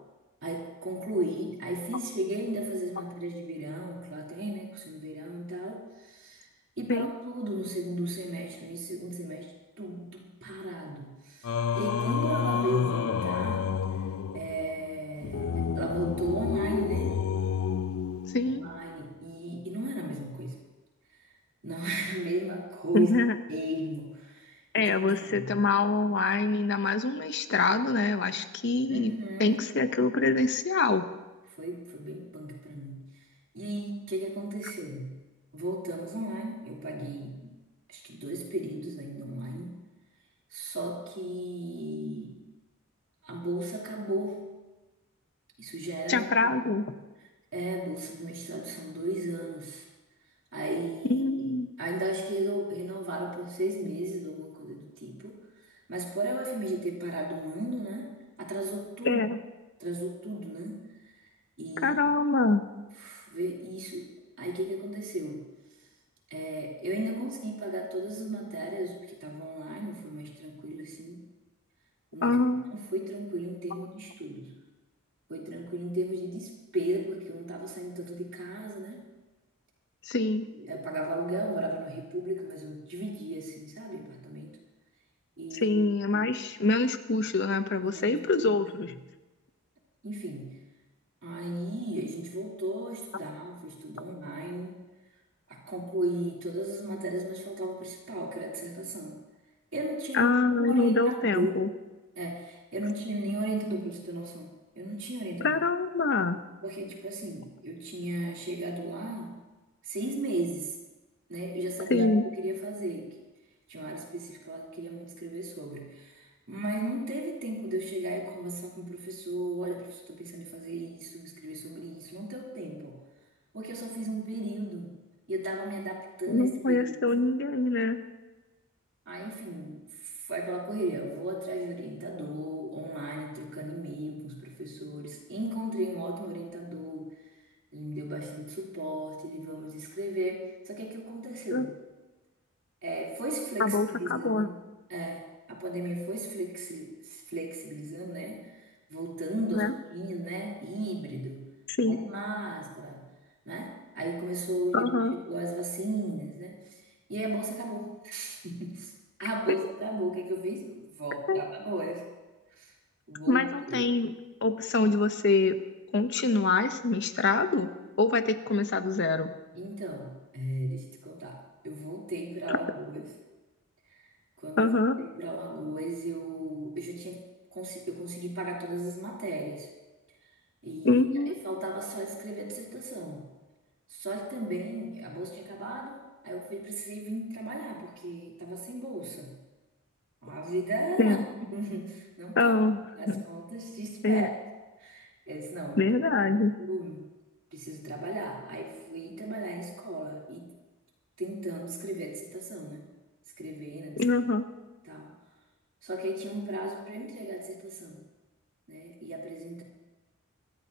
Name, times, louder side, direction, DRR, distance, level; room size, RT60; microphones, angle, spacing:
voice 1, 0.4-6.5 6.8-9.5 9.8-13.7 14.3-17.1 18.6-20.5 21.6-23.1 23.5-25.6 28.9-29.6 31.6-33.0 33.5-35.1 35.5-37.5 37.9-39.8 40.5-42.4 43.2-44.4 45.6-46.7 47.5-49.8 50.5-58.1 58.4-59.2 59.8-60.8 61.6-62.0 63.0-64.1 64.4-65.4 66.3-71.3 72.1-72.4 72.7-74.5 75.3-79.0 80.5-84.5 85.4-85.8 86.1-86.2 87.8-88.5 88.8-88.9 90.0-90.5 91.2-94.7 95.5-99.2 99.7-100.3 100.6-101.6 102.1-104.5 104.7-105.6 106.6-109.3 109.8-110.7 111.3-112.1 112.4-113.1 113.7-123.0 123.5-124.9 125.3-127.1 129.1-137.1 137.7-141.7 142.8-144.5 144.9-145.2 145.5-148.4 148.9-151.5 151.8-153.0 153.4-156.6 157.1-158.9 159.2-162.0 162.6-162.7 163.1-163.9 169.5-171.4 171.6-173.1 174.4-177.2 177.5-179.7 180.6-183.2 183.9-186.0 186.2-189.4 190.2-191.2 191.5-192.5 193.0-194.3 194.8-195.8 196.3-197.0 197.5-200.5 201.2-202.8 203.4-204.0 204.8-205.1 205.8-208.0 208.7-209.6, right 1 dB, 60° right, -3 dB, 3.3 m, -35 dB
Singing, 11.4-18.8, left 6 dB, 75° left, 0.4 m, -30 dB
voice 2, 18.3-18.7 22.9-23.3 24.7-29.1 29.4-31.1 46.1-46.8 51.1-51.7 59.0-59.4 61.8-62.6 72.2-72.6 80.1-80.5 85.6-88.9 100.1-101.7 105.4-106.4 111.9-112.2 126.3-128.0 141.5-141.7 143.6-144.5 149.5-149.7 151.8-152.0 154.7-155.1 161.3-161.4 163.3-164.1 164.4-165.6 165.9-167.7 168.0-169.3 172.5-172.6 174.6-175.0 180.8-181.3 191.0-191.2 192.4-192.8 193.1-193.2 194.0-194.3 195.8-196.5 204.0-204.5, left 3 dB, 50° left, 10 dB, 0.7 m, -25 dB
25.5 x 12.5 x 2.8 m, 1.1 s
head